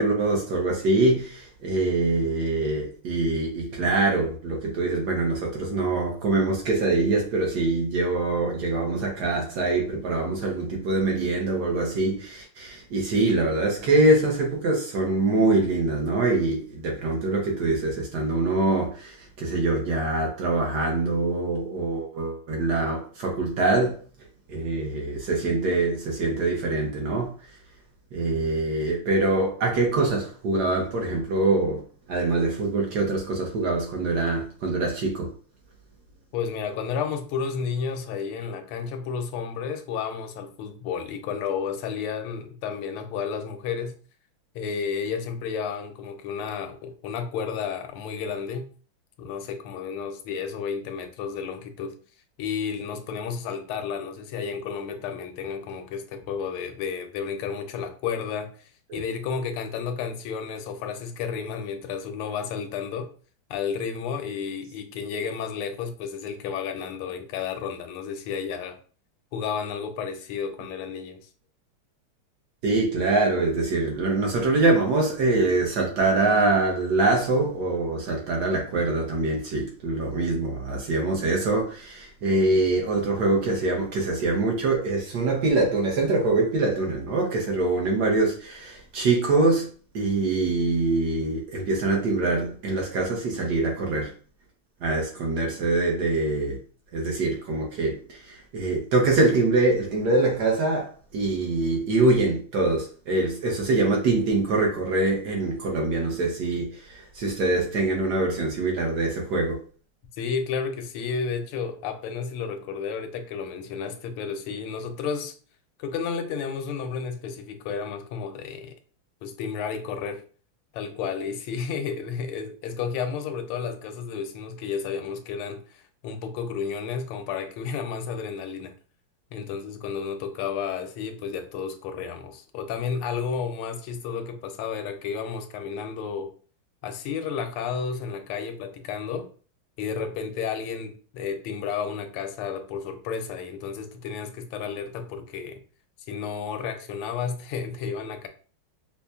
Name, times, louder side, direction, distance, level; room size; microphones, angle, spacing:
voice 1, 0.0-24.0 24.5-27.4 28.1-31.8 32.1-35.3 58.9-59.0 72.6-89.7 89.9-94.1 94.8-96.6 96.9-109.6, right 2 dB, 65° right, 1.1 m, -24 dB
voice 2, 36.3-44.0 44.5-48.7 49.2-51.9 52.4-63.1 63.5-68.8 69.3-71.2 110.1-115.3 115.8-118.8 119.2-120.2 120.7-128.7 129.3-136.3 136.8-139.3 139.8-145.6 146.1-148.3, left 6 dB, 90° left, 1.5 m, -32 dB
5.4 x 2.1 x 2.3 m
omnidirectional pair, 2.3 m